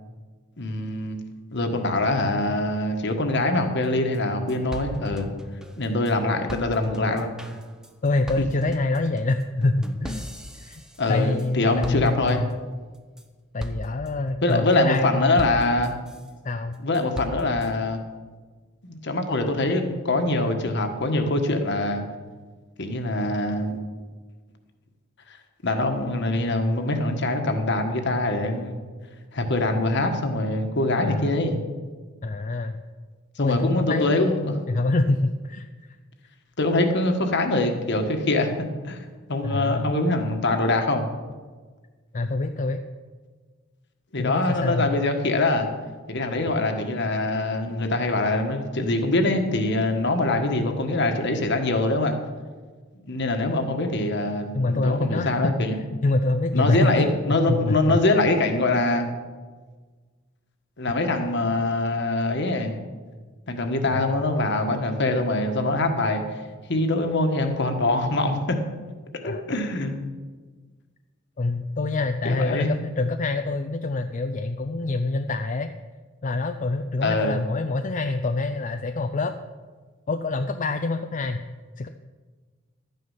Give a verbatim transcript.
Ừm, rồi còn bảo là hả, chỉ có con gái mà học violin hay là học piano ấy. Ừ. Nên tôi làm lại, tôi, tôi làm ngược lại luôn. Tôi thì tôi chưa thấy ai nói như vậy nữa. Ờ, tại thì ông chưa gặp thôi. Tại vì ở với lại với lại một phần nữa là sao? Với lại một phần nữa là trong mắt tôi thì tôi thấy có nhiều trường hợp, có nhiều câu chuyện là kiểu như là đàn ông là như là mấy thằng trai nó cầm đàn guitar để hát, vừa đàn vừa hát, xong rồi cô gái thì kia ấy. À, xong rồi cũng tôi tôi cũng tôi cũng thấy có khá người kiểu cái kia. Ông à. Ông có biết thằng Toàn Đồ Đạc không? À tôi biết tôi biết. Thì đó nó ra video khỉa đó. Thì cái thằng đấy gọi là kiểu như là người ta hay bảo là nó, chuyện gì cũng biết đấy, thì nó mà làm cái gì mà có nghĩa là chuyện đấy xảy ra nhiều rồi đúng không ạ? Nên là nếu mà ông không biết thì nhưng mà tôi không hiểu sao đó, kiểu nhưng mà tôi biết nó diễn lại nó nó nó diễn lại cái cảnh gọi là là mấy thằng mà ấy này, thằng cầm guitar nó nó vào quán cà phê xong rồi sau đó hát bài khi đôi môi em còn đỏ mọng. Ừ, tôi nha, tại hồi cấp, trường cấp hai của tôi nói chung là kiểu dạng cũng nhiều nhân tài ấy, là đó trường trường cấp hai là mỗi mỗi thứ hai hàng tuần ấy là sẽ có một lớp. Ủa cậu làm cấp ba chứ không cấp hai,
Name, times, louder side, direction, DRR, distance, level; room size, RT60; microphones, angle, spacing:
voice 1, 0.6-1.2 1.5-5.3 5.8-7.3 8.4-8.5 11.0-12.4 14.4-16.0 16.8-18.0 18.8-22.0 22.8-23.8 25.6-28.8 29.3-31.6 33.4-34.5 36.6-38.5 38.8-41.1 44.1-45.7 46.1-52.1 53.0-55.8 56.5-59.1 60.8-62.7 63.5-66.2 66.7-68.6 69.2-70.1 72.2-72.7 77.0-77.4, left 2 dB, 60° left, 5 dB, 1.5 m, -24 dB
sound 1, 3.8-3.9 4.1-4.2 4.5-6.1 6.5-11.5 11.8-12.5 12.9-13.3 13.6-14.1 14.5-15.0 15.4-16.3 16.7-17.7, equal, 5° right, 0.8 m, -39 dB
voice 2, 8.0-10.3 10.6-10.8 11.1-12.5 13.5-15.5 16.4-16.8 31.0-31.3 32.2-32.8 33.4-35.7 39.4-39.9 42.1-42.8 44.2-44.9 54.5-55.5 55.9-57.0 57.5-58.0 63.9-64.2 69.2-69.5 71.4-75.7 76.2-79.3 80.1-81.4 81.8-81.9, left 2 dB, 40° left, 7 dB, 0.5 m, -26 dB
12.5 x 9.4 x 5.7 m, 1.4 s
head